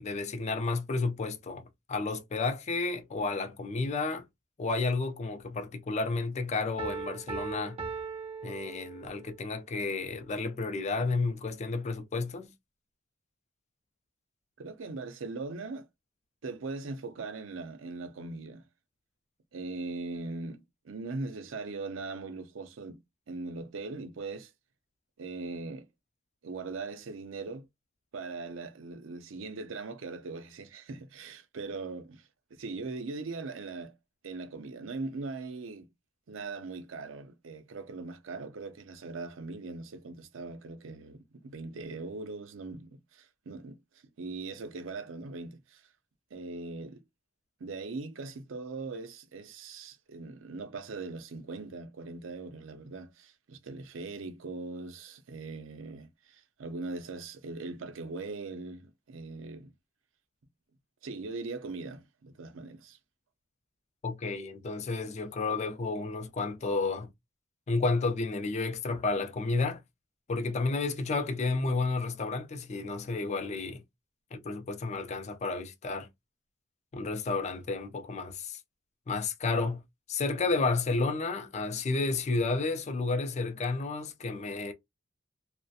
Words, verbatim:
de designar más presupuesto al hospedaje o a la comida, o hay algo como que particularmente caro en Barcelona eh, al que tenga que darle prioridad en cuestión de presupuestos? Creo que en Barcelona te puedes enfocar en la, en la comida. Eh, no es necesario nada muy lujoso en el hotel y puedes eh, guardar ese dinero para la- la- el siguiente tramo que ahora te voy a decir. Pero sí, yo, yo diría en la, en la, en la comida. No hay, no hay nada muy caro. Eh, creo que lo más caro creo que es la Sagrada Familia. No sé cuánto estaba, creo que veinte euros. No, no- y eso que es barato, ¿no? Veinte. Eh, de ahí casi todo es, es, eh, no pasa de los cincuenta cuarenta euros, la verdad. Los teleféricos, eh, alguna de esas, el, el Parque Güell. Eh, sí, yo diría comida, de todas maneras. Ok, entonces yo creo dejo unos cuantos, un cuanto dinerillo extra para la comida, porque también había escuchado que tienen muy buenos restaurantes y no sé, igual y el presupuesto me alcanza para visitar un restaurante un poco más, más caro. Cerca de Barcelona, así de ciudades o lugares cercanos que me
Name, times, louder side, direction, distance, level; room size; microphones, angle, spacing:
voice 1, 0.0-4.3 4.6-7.8 8.4-12.5 64.0-67.1 67.7-69.8 70.3-73.8 74.3-76.1 76.9-78.6 79.1-79.8 80.1-84.7, left 3 dB, 35° left, 0.4 m, -31 dB
Piano, 6.8-9.4, right 5 dB, 30° right, 0.4 m, -39 dB
voice 2, 14.6-15.9 16.4-18.6 19.5-23.0 23.3-24.5 25.2-25.9 26.4-27.7 28.1-33.9 34.2-35.9 36.3-43.8 44.2-45.8 46.3-47.0 47.6-59.7 61.0-63.0, right 3 dB, 85° right, 0.5 m, -40 dB
2.4 x 2.0 x 2.6 m
head